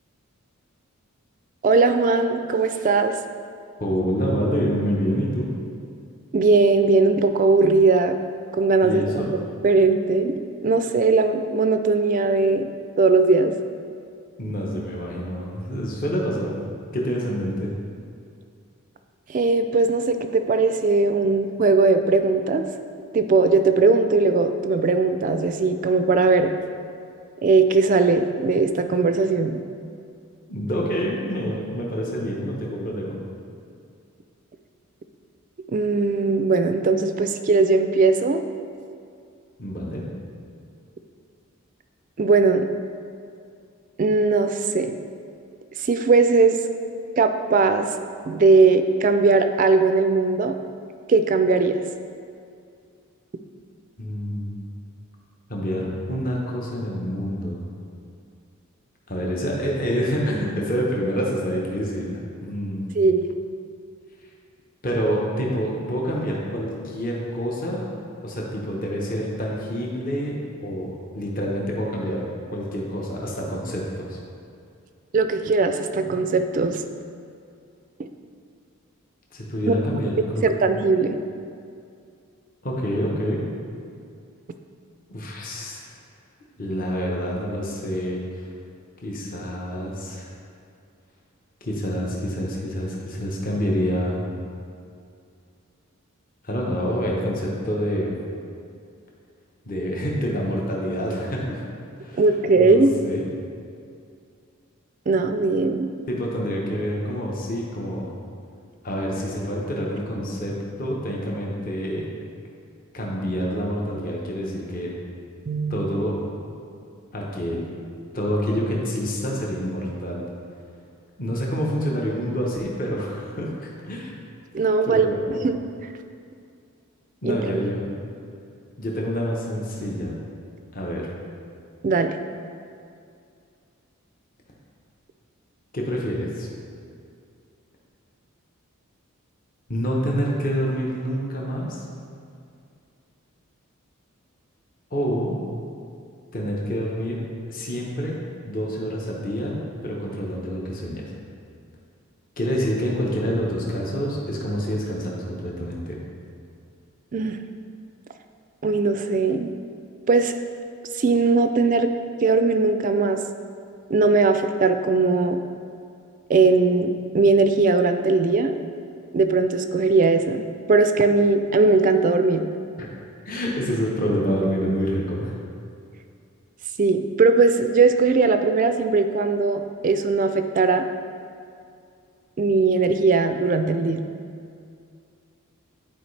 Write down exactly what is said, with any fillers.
Hola Juan, ¿cómo estás? Hola, vale, muy bien, ¿y tú? Bien, bien, un poco aburrida, con ganas ¿Y de hacer eso? algo diferente. No sé, la monotonía de todos los días. No se me imagino. Suele pasar. ¿Qué tienes en mente? Eh, pues no sé qué te parece un juego de preguntas. Tipo, yo te pregunto y luego tú me preguntas y así, como para ver eh, qué sale de esta conversación. Ok, me, me parece bien, no tengo problema. Mm, bueno, entonces pues si quieres yo empiezo. Vale. Bueno, no sé. Si fueses capaz de cambiar algo en el mundo, ¿qué cambiarías? Mm, cambiar una cosa en el mundo. A ver, esa, eh, eh, esa de primeras está difícil. Mm, Sí, pero, tipo, ¿puedo cambiar cualquier cosa? O sea, tipo, ¿debe ser tangible o literalmente puedo cambiar cualquier cosa, hasta conceptos? lo que quieras, hasta conceptos. Si No pudiera cambiar tiene que ser con... tangible. Ok, ok. Uf, la verdad no lo sé. Quizás, quizás, quizás, quizás, quizás cambiaría, I don't know, el concepto de, de, de la mortalidad. Ok, No sé. no, bien. Tipo, tendría que ver como, sí, como, a ver, si se puede alterar el concepto, técnicamente cambiar la mortalidad quiere decir que todo aquel, todo aquello que exista sería inmortal. No sé cómo funcionaría un mundo así, pero, No, vale. pero, no, yo, Interesante. yo, yo tengo una más sencilla. A ver, Dale. ¿qué prefieres? ¿No tener que dormir nunca más o tener que dormir siempre doce horas al día, pero controlando lo que sueñas? Quiere decir que en cualquiera de los dos casos es como si descansaras completamente. Mm, Uy, no sé. Pues sin no tener que dormir nunca más, no me va a afectar como en mi energía durante el día, de pronto escogería esa. Pero es que a mí, a mí me encanta dormir. Ese es el problema, dormir es muy rico. Sí, pero pues yo escogería la primera siempre y cuando eso no afectara mi energía durante el día.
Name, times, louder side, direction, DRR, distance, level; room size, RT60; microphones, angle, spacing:
voice 1, 1.6-3.2 6.3-8.2 8.6-9.0 9.6-12.7 13.0-13.5 19.3-22.7 23.1-26.5 27.4-29.6 35.7-38.4 42.2-42.7 44.0-45.0 45.8-46.6 47.2-47.9 48.3-50.5 51.1-51.8 63.0-63.3 75.1-76.8 79.7-79.8 80.4-81.2 102.2-102.9 105.1-105.9 115.5-115.7 124.5-125.1 125.4-125.6 127.2-127.6 131.8-132.2 157.1-157.4 158.6-159.5 160.1-160.4 160.9-161.9 162.2-163.2 163.9-165.4 166.3-168.6 169.1-172.5 176.8-180.9 182.4-184.0, right 3 dB, 35° right, 8 dB, 0.3 m, -19 dB
voice 2, 3.8-5.5 8.8-9.3 14.4-16.5 16.9-17.7 30.5-33.2 39.6-40.0 54.0-54.6 55.5-57.7 59.1-62.9 64.8-67.9 68.2-70.9 71.1-72.2 72.5-74.2 79.3-80.5 82.6-83.4 85.1-85.9 86.6-88.5 89.0-90.3 91.6-94.2 96.4-98.2 99.7-101.6 102.0-102.2 102.6-102.8 103.0-103.2 106.1-108.1 108.8-112.1 112.9-114.9 115.7-116.2 117.1-117.7 118.1-120.2 121.2-124.2 124.9-125.4 127.2-127.9 128.8-130.2 130.7-131.1 135.7-136.5 139.7-141.8 144.9-145.4 146.3-147.2 147.5-151.0 152.4-156.0 172.8-172.9 173.2-175.4, equal, 40° left, -3 dB, 0.9 m, -27 dB
11.0 x 4.6 x 3.2 m, 2.4 s
head